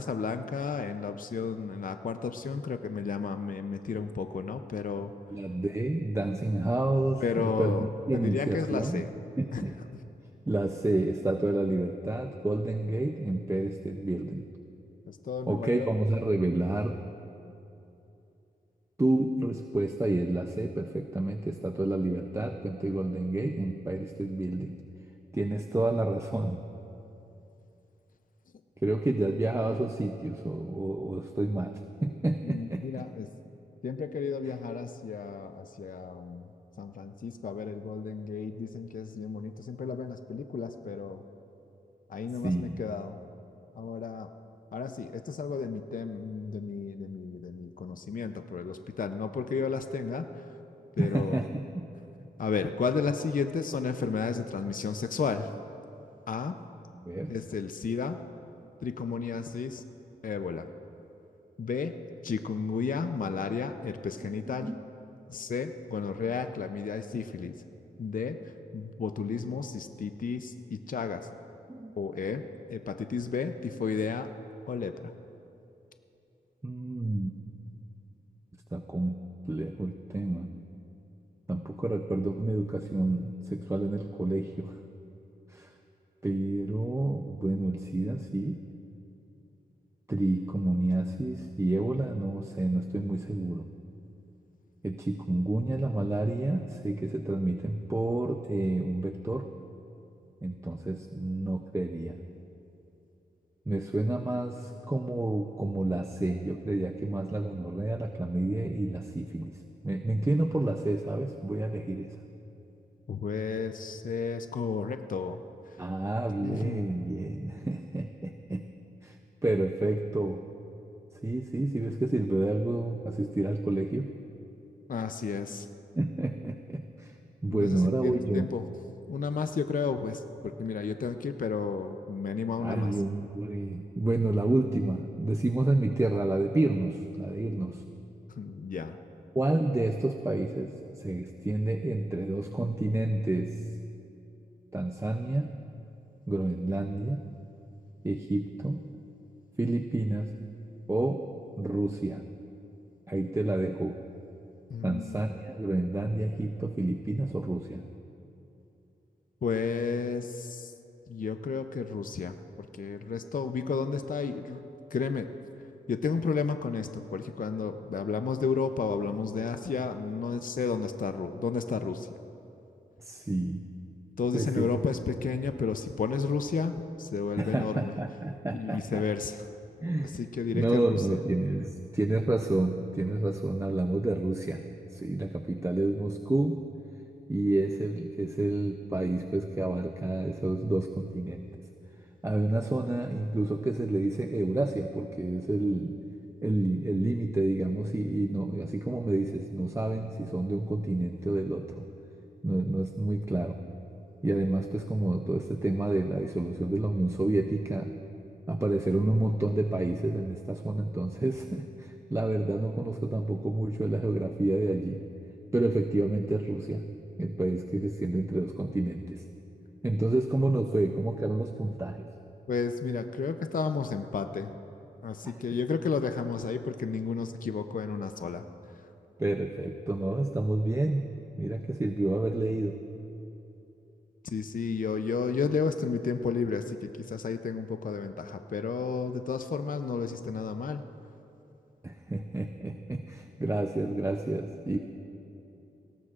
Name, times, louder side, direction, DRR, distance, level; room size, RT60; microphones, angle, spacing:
voice 1, 0.0-5.1 7.2-7.9 8.1-9.1 9.5-9.6 15.1-15.9 32.4-33.3 33.8-36.5 36.8-41.2 42.1-43.2 43.8-44.3 44.7-50.4 51.0-51.4 52.4-55.5 56.3-56.6 57.3-58.2 58.8-59.8 60.2-60.7 61.6-62.0 62.2-64.7 65.3-67.5 68.0-68.4 68.7-71.2 72.0-74.3 74.7-75.0 113.1-115.4 116.4-116.9 124.9-125.7 127.5-128.7 129.1-133.0 138.4-139.0 154.7-155.2 159.4-160.7 161.1-164.6 164.9-165.3 165.9-172.1 174.2-177.9 178.5-179.5 180.1-181.1 222.5-224.5 225.0-228.4 234.2-240.8, left 5 dB, 55° left, 8 dB, 0.6 m, -32 dB
voice 2, 5.3-9.1 9.4-9.7 10.5-14.5 15.5-17.0 19.0-24.8 25.3-26.6 28.8-33.1 42.4-42.8 51.0-51.9 57.0-57.3 64.5-64.8 71.7-71.9 76.6-77.3 78.7-79.2 79.5-80.5 81.5-84.8 85.5-85.7 86.2-88.6 90.1-93.7 94.8-99.5 100.4-102.2 103.7-109.6 109.8-112.1 115.8-118.6 119.0-119.2 119.4-120.4 121.2-124.1 126.0-127.1 127.4-128.5 132.6-137.8 139.3-143.6 144.7-145.5 146.3-147.2 148.0-148.8 149.6-150.3 150.9-151.2 151.6-152.2 153.1-154.0 154.8-157.8 173.0-173.7 174.3-174.7 177.4-179.0 179.8-180.2 180.5-184.6 184.9-186.6 187.3-191.6 192.2-195.9 196.4-201.9 202.4-203.6 204.2-207.9 208.5-215.0 215.5-216.8 217.2-219.2 219.8-222.1 225.2-225.4 229.2-231.1 231.4-232.8 241.8-244.8, right 2 dB, 15° right, 5 dB, 0.6 m, -29 dB
21.0 x 17.5 x 2.5 m, 2.8 s
cardioid pair, 60°, 17 cm